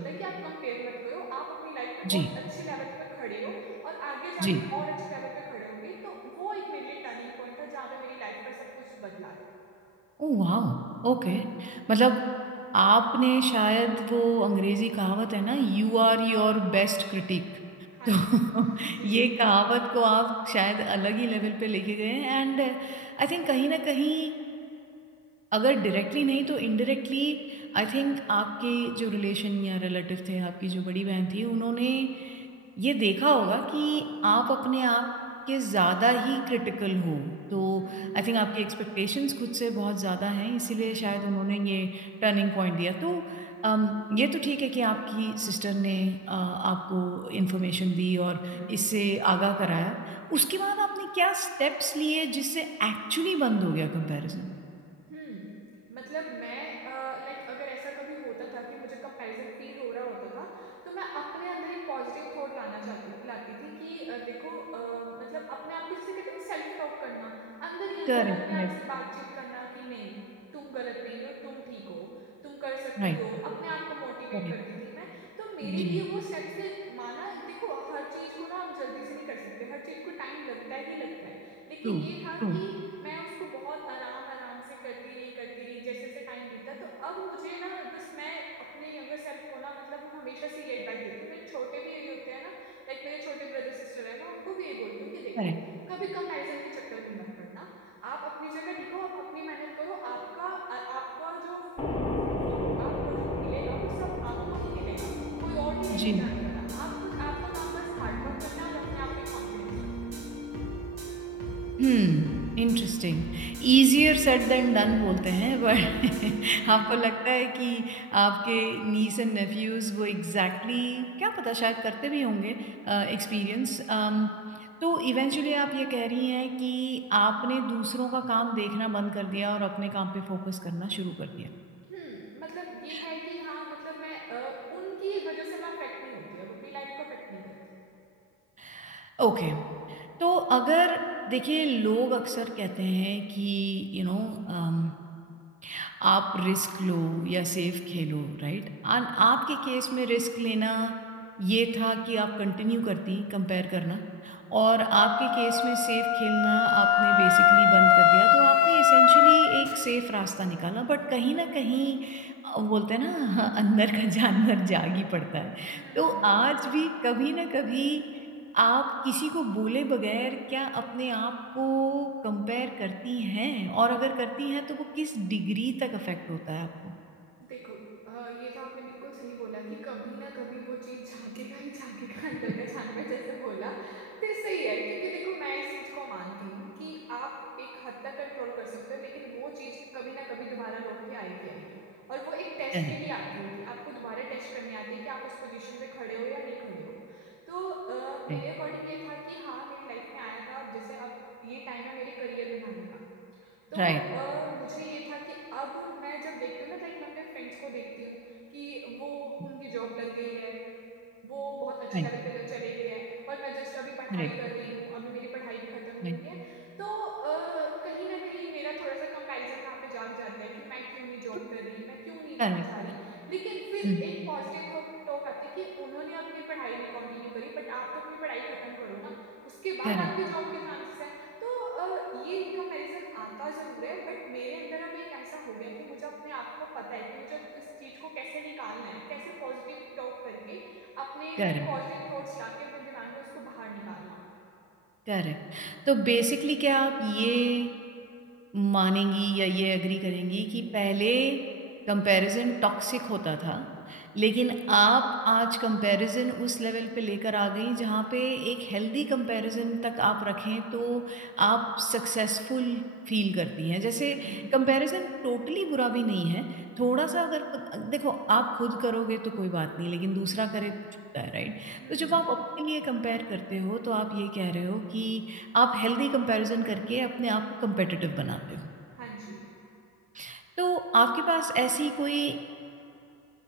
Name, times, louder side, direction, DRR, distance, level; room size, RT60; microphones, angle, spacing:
voice 1, 0.0-9.3 11.8-11.9 17.9-18.2 18.8-19.2 37.8-38.2 40.7-41.3 48.5-48.8 55.1-55.5 55.9-70.1 70.5-95.5 95.9-101.9 102.2-105.1 105.4-109.9 116.3-116.8 122.9-123.1 131.9-137.5 165.7-166.5 177.5-187.3 187.6-191.8 192.1-201.1 201.4-203.0 203.4-210.6 211.2-244.2 264.1-264.5 266.8-267.0 270.3-270.6 271.8-272.2 278.9-279.4, right 4 dB, 60° right, 1 dB, 1.1 m, -38 dB
voice 2, 10.2-10.8 11.0-12.2 12.7-17.4 18.1-24.3 25.5-32.5 32.8-35.1 35.5-54.5 68.1-68.7 73.0-73.2 74.3-74.5 75.6-76.0 81.8-82.1 82.4-82.6 95.4-95.6 105.9-106.2 111.8-112.3 112.6-131.5 132.9-133.0 138.6-141.0 141.3-144.9 145.6-150.9 151.4-168.0 168.5-176.9 192.7-192.9 198.3-198.4 203.7-204.0 211.9-212.1 214.1-214.3 216.0-216.2 222.4-222.6 223.8-224.0 229.8-230.1 241.4-241.7 245.1-247.7 248.5-251.4 251.9-270.7 271.1-278.7 280.1-282.5, right 3 dB, 15° right, 9 dB, 0.7 m, -27 dB
sound 1, 101.8-113.7, left 1 dB, 10° left, 1.3 m, -37 dB
sound 2, 104.3-116.5, right 2 dB, 75° right, 1.8 m, -36 dB
Wind instrument woodwind instrument, 155.0-159.7, left 12 dB, 55° left, 0.5 m, -20 dB
9.5 x 6.2 x 6.0 m, 2.8 s
hypercardioid pair, 40°, 48 cm